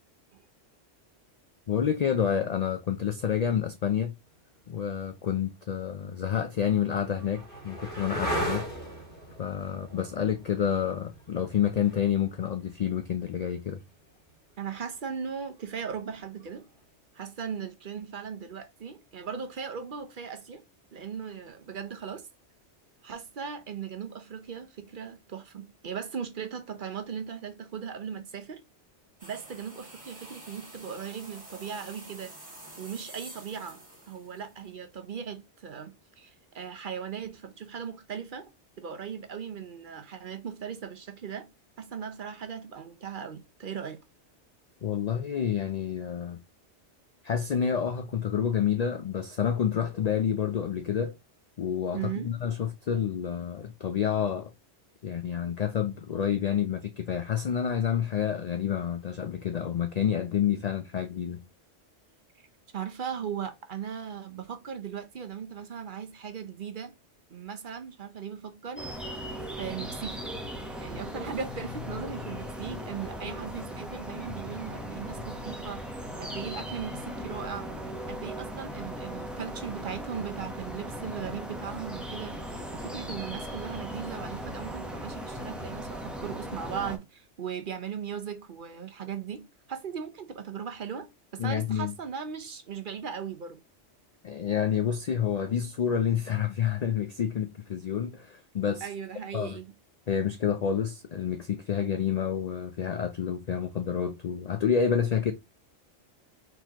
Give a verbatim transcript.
بقول لك ايه يا دعاء، انا كنت لسه راجع من اسبانيا. وكنت آه، زهقت يعني من القعده هناك من كتر ما انا قاعد في البيت. فبسألك كده، لو في مكان تاني ممكن اقضي فيه الويكند اللي جاي كده. انا حاسه انه كفايه اوروبا لحد كده. حاسه ان الترند فعلا دلوقتي يعني برضو كفايه اوروبا وكفايه اسيا، لانه بجد خلاص. حاسه ان جنوب افريقيا فكره تحفه، يعني بس مشكلتها التطعيمات اللي انت محتاج تاخدها قبل ما تسافر. بس جنوب افريقيا فكره ان انت تبقى قريب من الطبيعه قوي كده. ومش اي طبيعه، هو لا هي طبيعه آه، آه، حيوانات، فبتشوف حاجه مختلفه، تبقى قريب قوي من آه، حيوانات مفترسه بالشكل ده. حاسه انها بصراحه حاجه هتبقى ممتعه قوي. انت ايه رايك؟ والله يعني آه، حاسس ان هي اه هتكون تجربه جميله، بس انا كنت رحت بالي برضو قبل كده. واعتقد ان انا شفت ال- آه، الطبيعه يعني عن كثب قريب، يعني بما فيه الكفايه. حاسس ان انا عايز اعمل حاجه غريبه ما عملتهاش قبل كده، او مكان يقدم لي فعلا حاجه جديده. مش عارفة، هو أنا بفكر دلوقتي مادام أنت مثلا عايز حاجة جديدة. مثلا مش عارفة ليه بفكر في المكسيك. يعني أكتر حاجة بتلفت نظري في المكسيك إن أي حد يسافر دايما بيقول إن قد إيه الناس لطيفة، قد إيه الأكل المكسيكي رائع، قد إيه أصلا الكالتشر بتاعتهم بتاعت اللبس الغريب بتاعهم وكده. فكرة إن الناس كلها لذيذة، وبعدين فجأة ممكن تبقى ماشي في الشارع تلاقي ناس واقفة بترقص مع بعض وبيعملوا ميوزك والحاجات دي. حاسة إن دي ممكن تبقى تجربة حلوة، بس انا لسه يعني حاسه انها مش مش بعيده قوي برضه. يعني بصي، هو دي الصورة اللي انت تعرفيها عن المكسيك من التلفزيون بس. ايوه ده آه، حقيقي. هي مش كده خالص. المكسيك فيها جريمة وفيها قتل وفيها مخدرات، وهتقولي أي بلد فيها كده.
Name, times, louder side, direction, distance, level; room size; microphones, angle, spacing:
voice 1, 1.7-4.1 4.7-8.7 9.4-13.8 44.8-46.4 47.2-51.1 51.6-54.5 55.0-61.4 91.4-91.9 94.2-98.9 99.3-99.6 100.1-105.3, left 8 dB, 65° left, 0.4 m, -28 dB
Coaster launch, 6.0-13.6 15.9-16.5, right 1 dB, 50° left, 2.1 m, -38 dB
voice 2, 14.6-16.7 17.1-20.6 20.9-22.3 23.0-28.6 29.2-32.3 32.8-33.8 34.1-38.5 38.8-41.5 41.8-44.0 51.9-52.3 62.4-62.5 62.7-66.9 67.3-69.1 69.6-70.2 70.8-75.8 76.2-77.7 78.1-91.1 91.3-93.6 98.8-99.8, right 7 dB, 50° right, 0.8 m, -38 dB
sound 1, 29.2-35.0, right 1 dB, 25° right, 1.9 m, -48 dB
sound 2, 68.8-87.0, equal, ahead, 0.7 m, -38 dB
4.6 x 3.9 x 2.9 m
omnidirectional pair, 1.2 m